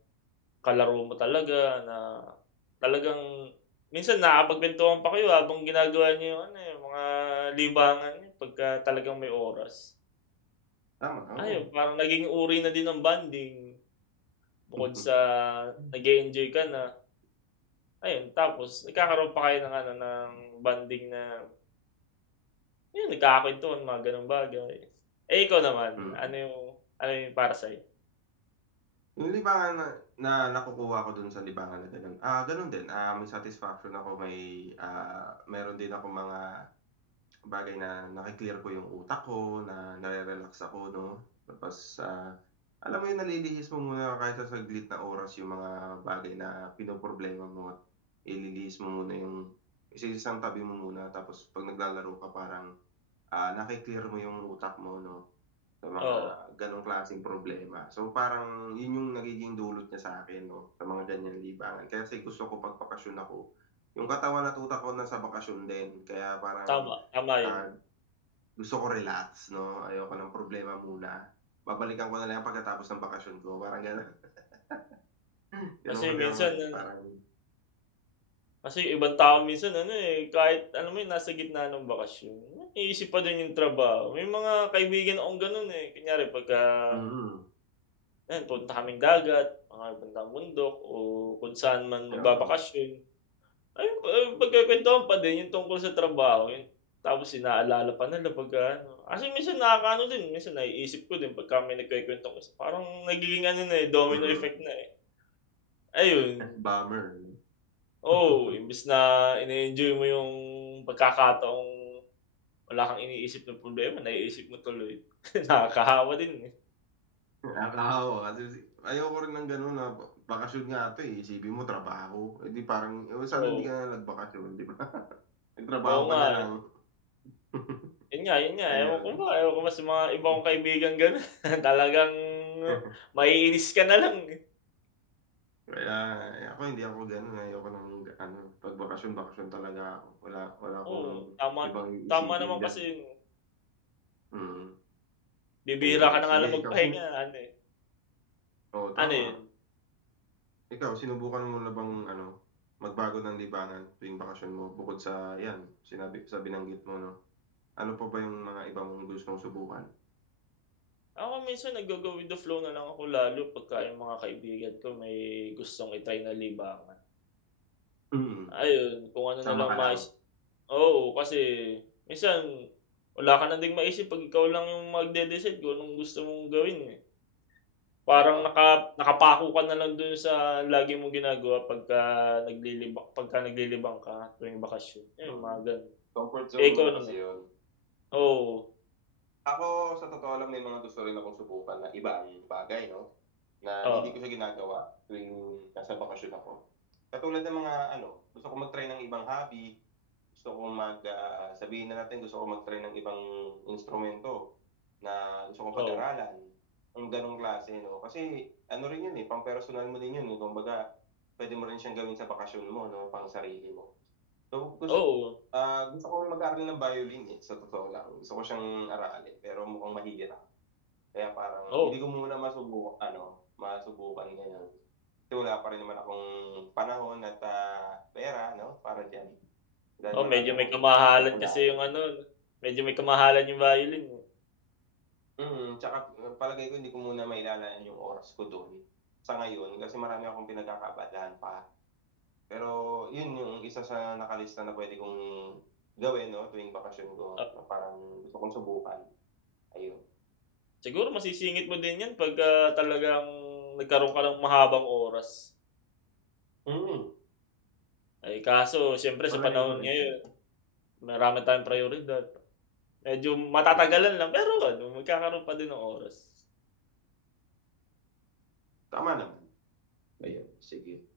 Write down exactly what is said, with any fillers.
kalaro mo talaga na talagang minsan nakakapagkuwentuhan pa kayo habang ginagawa niyo yung ano, eh, mga libangan niyo pagka talagang may oras. Tama, Ayun, oo. parang naging uri na din ng bonding bukod sa nag-e-enjoy ka na, ayun tapos nagkakaroon pa kayo ng ano, ng bonding na yun nagkakakuwentuhan mga gano'ng bagay. Eh, ikaw naman, ano Mm. yung ano yung para sa'yo? Yung libangan na na nakukuha ko dun sa libangan na gano'n, ah, gano'n din, ah, may satisfaction ako, may, ah, meron din akong mga bagay na naki-clear ko yung utak ko, na nare-relax ako 'no. Tapos, ah, alam mo yung nalilihis mo muna kahit sa saglit na oras yung mga bagay na pinoproblema mo at ililihis mo muna yung isasang-tabi mo muna tapos 'pag naglalaro ka parang, ah, naki-clear mo yung utak mo 'no, sa mga Oo, gano'ng klaseng problema. So, parang yun yung nagiging dulot niya sa'kin 'no, sa mga ganyang libangan. Kaya kasi gusto ko 'pag bakasyon ako, yung katawan at utak ko nasa bakasyon din. Kaya parang, tama, tama yun. ah, gusto ko relax 'no, ayoko ng problema muna. Babalikan ko na lang pagkatapos ng bakasyon ko, parang gano'n. Gano'n Kasi kasi ako, minsan ano parang kasi yung ibang tao minsan ano, eh, kahit alam mo yun nasa gitna ng bakasyon, iniisip pa din yung trabaho. May mga kaibigan akong gano'n, eh, kunyari pagka mm. ayan punta kaming dagat, mga bandang bundok o kung saan man Oo, magbabakasyon, ayun pa pagkukuwentuhan pa din yung tungkol sa trabaho, yun. Tapos inaalala pa nila pagka ano kasi minsan nakakaano din, minsan naiisip ko din pagka may nagkukuwentong isa parang nagiging ano na, eh, domino mm. effect na, eh. Ayun. Bummer 'no? Oo, imbes na ine-enjoy mo yung pagkakataong wala kang iniisip na problema, naiisip mo tuloy. Nakakahawa din, eh. Nakakahawa kasi si ayoko rin ng gano'n na ba bakasyon nga 'to, eh, isipin mo trabaho, eh, di parang eh, sana hindi Oo, ka na nagbakasyon, di ba? oo Nagtrabaho ka nga, na eh. lang. Yun nga, yun nga, ewan ko Ayun. ba, ewan ko ba sa mga iba kong kaibigang gano'n, talagang maiinis ka na lang, eh. Kaya eh, ako hindi ako gano'n, ayoko ng ano, 'pag bakasyon, bakasyon talaga ako. Wala wala akong Oo, tama ibang tama iisipin naman diyan. kasi yun. Mm. Bibihira ka Ayun, na nga sige lang ikaw sino magpahinga ano, eh. oo, Ano tama. yun? Ikaw sinubukan mo na bang ano, magbago ng libangan tuwing bakasyon mo bukod sa 'yan, sinabi sa binanggit mo 'no? Ano pa ba yung mga iba mong gustong subukan? Ako minsan naggo-go with the flow na lang ako lalo pagka yung mga kaibigan ko may gustong i-try na libangan. Mm. Ayun, kung ano na Sama lang ka lang? mais oo, kasi minsan wala ka na ding maisip 'pag ikaw lang yung magde-decide kung anong gusto mong gawin, eh. Parang Oo. naka nakapako ka na lang dun sa lagi mong ginagawa pagka nagliliba pagka naglilibang ka tuwing bakasyon, yung mga Mm. gano'n. Comfort Eh, zone mo ikaw na kasi naman? yun. Oo, Ako sa totoo lang may mga gusto rin akong subukan na ibang bagay 'no, na hindi ko oo, siya ginagawa tuwing nasa bakasyon ako. Katulad ng mga ano, gusto ko mag-try ng ibang hobby, gusto kong mag, ah, sabihin na natin gusto kong mag-try ng ibang instrumento na gusto kong oo, pag-aralan, yung gano'ng klase 'no. Kasi ano rin yun, eh, pampersonal mo din yun, eh, kumbaga puwede mo rin siyang gawin sa bakasyon mo 'no, pangsarili mo. So, gus oo, ah, gusto ko mag-aral ng violin, eh, sa totoo lang. Gusto ko siyang aralin pero mukhang mahirap. Kaya parang hindi oo, ko muna masubu ano, masubukan ngayon. Kasi wala pa rin naman akong panahon at, ah, pera 'no, para diyan. Dahil oo, marami medyo may akong kamahalan kasi yung pinagkukulaan. ano, medyo may kamahalan yung violin, eh. Mm, tsaka uh, palagay ko hindi ko muna mailalaan yung oras ko dun, sa ngayon kasi marami akong pinagkakaabalahan pa. Pero yun yung isa sa nakalista na puwede kong gawin 'no, tuwing bakasyon ko Ah, na parang gusto kong subukan, ayun. siguro masisingit mo din 'yan pagka talagang nagkaroon ka ng mahabang oras. Mm, Eh, kaso siyempre sa palagay ko panahon rin. ngayon marami tayong prayoridad. Medyo matatagalan lang pero ano, magkakaroon pa din ng oras. Tama naman. Ayun, sige.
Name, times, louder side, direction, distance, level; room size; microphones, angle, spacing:
voice 1, 0.6-2.3 2.8-3.5 3.9-9.9 11.4-13.7 14.7-16.9 18.0-21.5 22.9-24.8 25.3-26.7 27.0-27.8 56.0-56.3 66.7-67.6 76.0-76.7 78.6-87.0 88.3-89.4 89.7-93.0 93.8-96.6 97.0-104.8 105.9-106.5 108.0-112.0 112.7-115.0 115.3-116.5 123.3-123.7 125.9-126.4 128.1-132.8 133.2-134.4 140.9-141.7 142.1-143.0 145.7-147.5 149.0-149.3 161.2-166.8 168.5-170.0 170.7-171.8 172.1-172.7 173.2-177.0 178.1-185.9 186.6-187.1 188.1-188.6 193.8-194.1 205.7-206.0 214.9-215.3 221.7-221.9 230.1-232.2 232.6-234.2 250.8-255.5 258.2-260.2 261.0-262.2 263.0-266.1, left 8 dB, 85° left, 1.1 m, -27 dB
voice 2, 11.0-11.7 15.0-15.1 15.8-15.9 26.0-26.2 29.2-36.7 37.4-41.2 41.5-42.4 42.8-47.7 48.3-49.5 49.9-52.7 53.3-55.2 55.8-63.4 64.0-66.9 67.4-67.8 68.6-71.3 71.7-74.1 74.7-74.8 75.5-77.2 86.9-87.4 92.1-92.6 104.1-104.4 106.6-107.3 117.4-125.0 125.6-126.6 128.6-129.2 132.7-132.8 135.7-141.3 141.6-142.8 144.3-144.7 145.8-147.0 148.7-149.3 150.8-152.3 152.8-157.1 157.8-159.9 164.9-165.0 168.1-168.6 169.4-170.0 178.1-178.5 185.2-185.6 186.2-187.5 189.5-193.0 193.6-194.8 195.1-196.6 197.1-198.2 198.4-199.7 200.4-204.4 205.0-206.5 206.9-208.4 208.7-210.8 211.4-213.9 214.5-214.9 215.5-220.4 221.1-224.7 225.3-229.4 230.0-230.9 231.2-231.7 235.4-238.8 239.2-241.6 242.5-245.6 246.0-249.1 249.7-250.0 256.7-257.1 259.3-260.1 263.7-263.8 268.9-269.5 270.2-271.0, right 5 dB, 65° right, 0.9 m, -36 dB
2.9 x 2.4 x 3.8 m
omnidirectional pair, 1.5 m